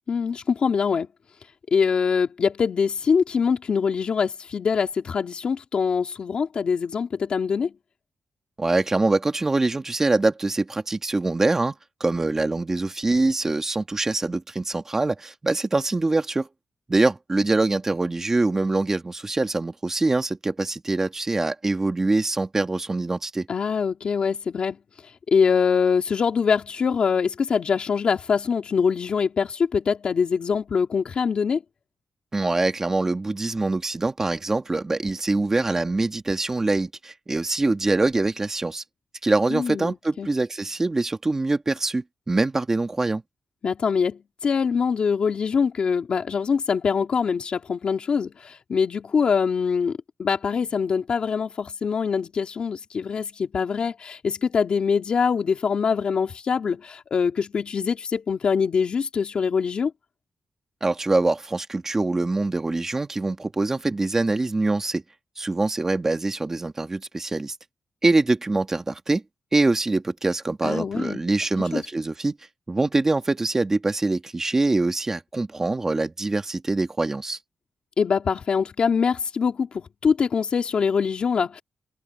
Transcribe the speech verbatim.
Mmh, je comprends bien, ouais. Et heu, il y a peut-être des signes qui montrent qu'une religion reste fidèle à ses traditions tout en s'ouvrant? Tu as des exemples peut-être à me donner? Ouais, clairement, bah, quand une religion, tu sais, elle adapte ses pratiques secondaires, hein, comme euh, la langue des offices, euh, sans toucher à sa doctrine centrale, bah, c'est un signe d'ouverture. D'ailleurs, le dialogue interreligieux ou même l'engagement social, ça montre aussi hein, cette capacité-là, tu sais, à évoluer sans perdre son identité. Ah OK, ouais, c'est vrai. Et heu, ce genre d'ouverture, heu, est-ce que ça a déjà changé la façon dont une religion est perçue? Peut-être tu as des exemples concrets à me donner? Ouais, clairement, le bouddhisme en Occident, par exemple, bah, il s'est ouvert à la méditation laïque et aussi au dialogue avec la science, ce qui l'a rendu en fait Mmh, un peu OK. plus accessible et surtout mieux perçu, même par des non-croyants. Mais attends, mais il y a tellement de religions que, bah, j'ai l'impression que ça me perd encore, même si j'apprends plein de choses. Mais du coup, hem, bah, pareil, ça me donne pas vraiment forcément une indication de ce qui est vrai, ce qui est pas vrai. Est-ce que tu as des médias ou des formats vraiment fiables, heu, que je peux utiliser, tu sais, pour me faire une idée juste sur les religions? Alors tu vas avoir France Culture ou Le Monde des religions qui vont proposer en fait des analyses nuancées, souvent c'est vrai basées sur des interviews de spécialistes. Et les documentaires d'Arte et aussi les podcasts comme par Ah exemple euh, ouais, Les c'est Chemins de la chouette. philosophie vont t'aider en fait aussi à dépasser les clichés et aussi à comprendre la diversité des croyances. Et bah, parfait. En tout cas, merci beaucoup pour tous tes conseils sur les religions là.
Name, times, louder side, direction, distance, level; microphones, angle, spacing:
voice 1, 0.1-1.1 1.7-7.7 23.5-24.8 25.0-31.6 39.5-40.3 43.6-59.9 70.6-71.2 71.7-71.8 78.0-81.6, left 6 dB, 55° left, 2.5 m, -24 dB
voice 2, 8.6-11.8 12.0-16.5 16.9-23.5 32.3-38.8 39.2-43.2 60.8-65.0 65.4-67.5 68.0-69.2 69.5-72.4 72.7-77.4, right 2 dB, 20° right, 1.8 m, -24 dB
wide cardioid pair, 130°, 2 cm